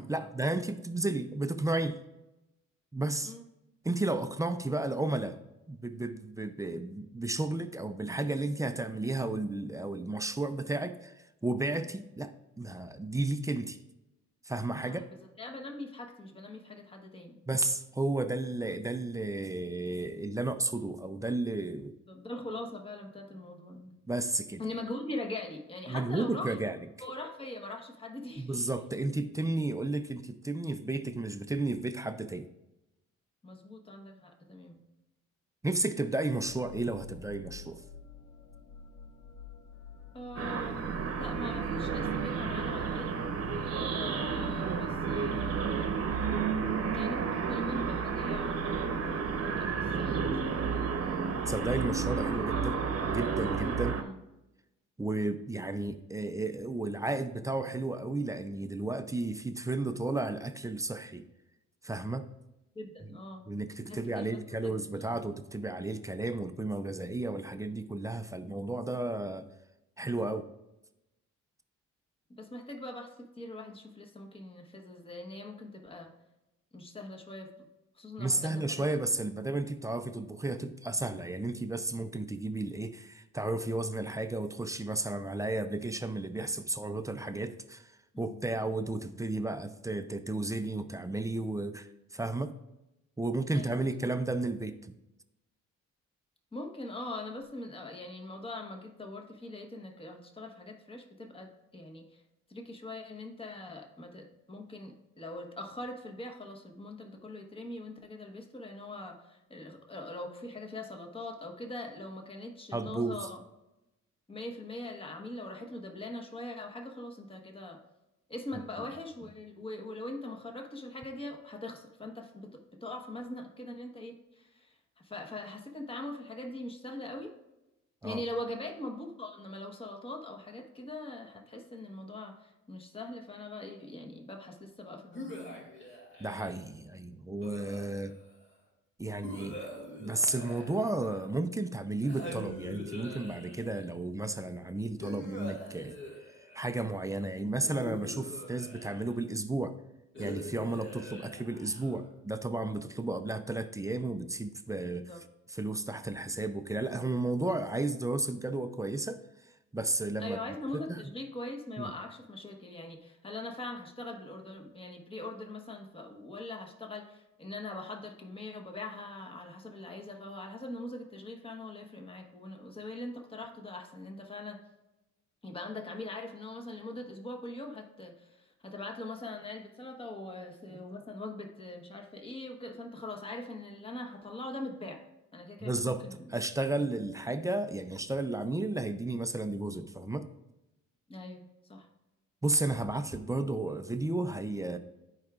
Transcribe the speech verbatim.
لا ده انت بتبذلي بتقنعي بس. مم. انت لو اقنعتي بقى العملاء ب- ب- ب- ب- بشغلك او بالحاجه اللي انت هتعمليها او ال- أو المشروع بتاعك وبعتي، لا ما دي ليك انت. فاهمه اه حاجه؟ بالظبط، يعني انا بنمي في حاجتي مش بنمي في حاجة حد تاني. بس هو ده اللي ده اللي, اللي انا اقصده او ده اللي. ده ده الخلاصة فعلا بتاعت الموضوع، بس كده. ان مجهودي راجع لي، يعني حتى لو مجهودك راح راجع هو لك. راح فيا ما راحش في حد تاني. بالظبط، انت بتبني، يقول لك انت بتبني في بيتك مش بتبني في بيت حد تاني. مظبوط، عندك حق تمام. نفسك تبدأي مشروع ايه لو هتبدأي مشروع؟ آه لا ما فيش استبيان معينة والله. آه بس آه يعني ممكن تليفون بحاجة اكسسوارات مثلا. تصدقي المشروع ده حلو جدا جدا جدا. امم. ويعني آه، آه، والعائد بتاعه حلو قوي لان دلوقتي في ترند طالع الاكل الصحي. فاهمه؟ جدا اه. انك ناس تكتبي كتير عليه بتبدأ الكالوريز فيه. بتاعته وتكتبي عليه الكلام والقيمه الغذائيه والحاجات دي كلها، فالموضوع ده حلو قوي. بس محتاج بقى بحث كتير، الواحد يشوف لسه ممكن ينفذها ازاي، ان هي ممكن تبقى مش سهلة شوية في- خصوصا لو مش سهله هتقدم شويه، خدمات. بس ما دام انت بتعرفي تطبخي هتبقى سهله. يعني انت بس ممكن تجيبي الايه، تعرفي وزن الحاجه وتخشي مثلا على اي ابلكيشن من اللي بيحسب سعرات الحاجات وبتاع وت- وتبتدي بقى ت- ت- توزني وتعملي وفاهمه. وممكن ايوه تعملي الكلام ده من البيت. ممكن اه. انا بس من يعني الموضوع لما جيت دورت فيه لقيت انك لو هتشتغل في حاجات فريش بتبقى يعني تريكي شوية، ان انت ما ت... ممكن لو اتأخرت في البيع خلاص المنتج ده كله يترمي وانت كده لبسته، لان هو ال- لو في حاجة فيها سلطات او كده لو ما كانتش هتبوظ. طازة مية في المية، العميل لو راحت له دبلانة شوية او حاجة خلاص انت كده اسمك بقى وحش، و... و... ولو انت ما خرجتش الحاجة دي هتخسر، فانت في- بت... بتقع في مزنق كده ان انت ايه. ف... فحسيت ان التعامل في الحاجات دي مش سهل قوي، يعني اه. لو وجبات مطبوخة، انما لو سلطات او حاجات كده هتحس ان الموضوع مش سهل. فانا بقى ايه يعني ببحث لسه بقى في جوجل. ده حقيقي ايوه. هو يعني بس الموضوع ممكن تعمليه بالطلب. يعني انت ممكن بعد كده لو مثلا عميل طلب منك حاجة معينة، يعني مثلا انا بشوف ناس بتعمله بالاسبوع. يعني في عملاء بتطلب اكل بالاسبوع، ده طبعا بتطلبه قبلها بثلاث ايام وبتسيب ب- بالظبط. فلوس تحت الحساب وكده. لا هو الموضوع عايز دراسة جدوى كويسة بس لما ايوه عايز نموذج بيتفتح. تشغيل كويس ما مم. يوقعكش في مشاكل، يعني هل انا فعلا هشتغل بالاوردر يعني بري اوردر مثلا ف... ولا هشتغل ان انا بحضر كمية وببيعها على حسب اللي عايزها، فهو على حسب نموذج التشغيل فعلا هو اللي يفرق معاك. ون- وزي اللي انت اقترحته ده احسن، ان انت فعلا يبقى عندك عميل عارف ان هو مثلا لمدة اسبوع كل يوم هت هتبعت له مثلا علبة سلطة و- ومثلا وجبة مش عارفة ايه وكده، فانت خلاص عارف ان اللي انا هطلعه ده متباع، انا كده كده مش بالظبط، ممكن. اشتغل الحاجة يعني اشتغل العميل اللي هيديني مثلا ديبوزيت. فاهمة؟ ايوه صح. بص انا هبعت لك برضه فيديو هي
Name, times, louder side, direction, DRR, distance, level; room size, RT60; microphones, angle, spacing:
voice 1, 0.0-2.0 2.9-3.3 3.8-5.4 5.7-12.3 12.6-13.8 14.4-15.1 17.5-22.0 24.1-24.6 25.9-26.8 28.4-32.5 35.6-37.8 51.5-52.8 53.1-54.0 55.0-61.2 61.8-62.3 63.1-63.2 63.5-69.5 70.0-70.5 78.2-92.5 93.2-95.0 112.7-113.3 118.5-118.6 128.0-128.2 136.2-138.1 139.0-139.6 140.0-146.0 146.5-149.8 150.2-155.1 155.5-159.2 159.7-160.4 160.7-161.0 161.8-161.9 185.6-186.0 186.3-190.3 192.4-194.8, right 2 dB, 10° right, 9 dB, 0.5 m, -33 dB
voice 2, 14.8-17.4 22.1-23.9 24.6-26.6 27.0-28.7 33.4-34.8 40.1-40.9 41.1-43.2 43.9-45.7 46.9-50.4 54.0-54.2 62.7-63.5 63.8-64.7 65.0-65.2 70.2-70.3 72.3-76.1 76.7-77.7 77.9-78.8 88.1-88.3 93.5-93.9 96.5-102.2 102.5-113.4 114.3-117.8 118.3-127.3 128.0-135.6 155.0-155.2 160.2-174.6 175.4-185.0 185.3-186.3 186.8-186.9 191.1-191.9, left 2 dB, 20° left, 3 dB, 1.2 m, -42 dB
sound 1, 36.4-50.2, left 2 dB, 85° left, 0.8 m, -48 dB
sound 2, 40.4-54.0, right 6 dB, 50° right, 0.9 m, -31 dB
sound 3, 135.1-136.7 137.4-138.3 139.2-141.4 142.0-143.9 145.0-146.8 147.6-149.2 150.2-152.1, left 1 dB, 40° left, 1.9 m, -43 dB
13.5 x 4.9 x 2.4 m, 0.94 s
cardioid pair, 90°, 30 cm